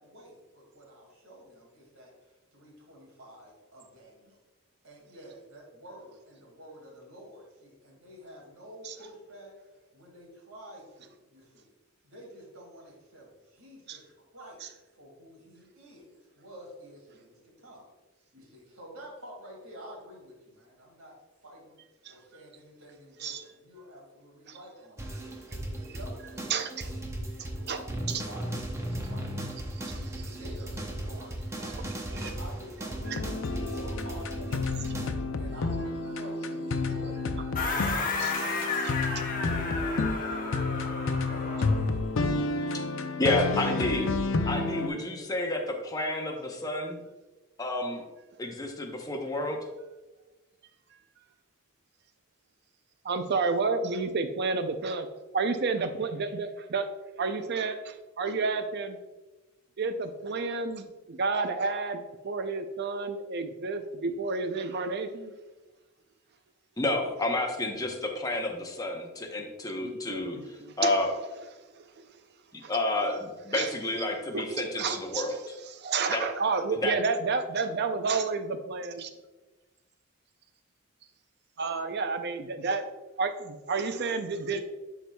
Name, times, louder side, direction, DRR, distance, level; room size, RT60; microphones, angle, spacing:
voice 1, 0.0-2.1 2.5-4.4 4.8-9.5 9.9-11.7 12.0-17.9 18.3-21.1 21.4-26.5 27.2-29.4 29.9-31.8 32.2-33.4 33.7-34.9 35.4-37.2 37.5-38.7 39.2-40.7 41.3-42.6, equal, 80° right, -1 dB, 2.3 m, -49 dB
sound 1, 25.0-35.1, right 1 dB, 15° right, 0.8 m, -36 dB
voice 2, 26.5-26.9 27.4-27.8 29.8-30.0 32.1-32.3 33.1-33.2 34.8-34.9 38.2-38.3 38.7-38.9 53.0-55.1 55.3-56.9 57.2-59.0 59.8-65.3 69.8-70.9 71.8-72.1 72.6-72.7 73.5-73.7 74.3-79.1 81.6-82.8 83.2-84.6, right 4 dB, 50° right, 8 dB, 0.5 m, -31 dB
sound 2, 33.0-44.9, left 3 dB, 65° left, 0.6 m, -30 dB
sound 3, 37.5-41.9, left 4 dB, 40° left, 1.0 m, -32 dB
voice 3, 43.2-44.1 44.5-47.0 47.6-48.0 48.4-49.6 66.8-70.4 70.8-71.1 72.5-75.4 76.1-76.2 76.7-76.9, left 2 dB, 15° left, 1 dB, 0.8 m, -30 dB
11.0 x 4.6 x 2.3 m, 1.2 s
head